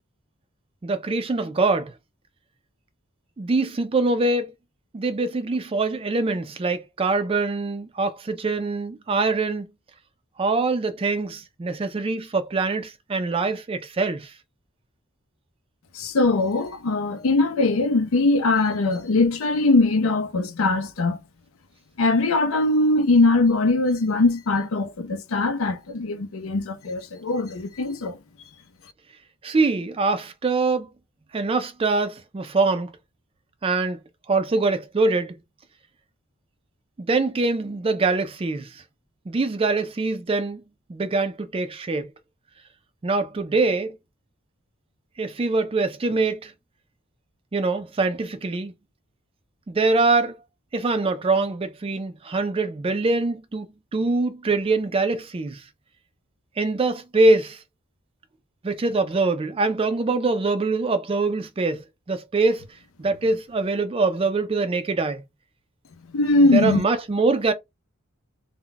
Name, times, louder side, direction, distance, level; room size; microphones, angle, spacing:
voice 1, 0.8-1.9 3.4-4.5 4.9-9.7 10.4-14.3 29.4-30.9 31.3-32.9 33.6-34.0 34.3-35.3 37.1-38.8 39.3-40.6 40.9-42.1 43.0-44.0 45.2-46.5 47.5-48.7 49.7-50.4 50.7-55.6 56.6-57.6 58.6-62.7 63.0-65.2 66.5-67.5, right 3 dB, 25° right, 0.4 m, -23 dB
voice 2, 15.9-21.2 22.0-28.2 66.1-66.8, left 2 dB, 80° left, 0.5 m, -21 dB
2.3 x 2.1 x 3.8 m
head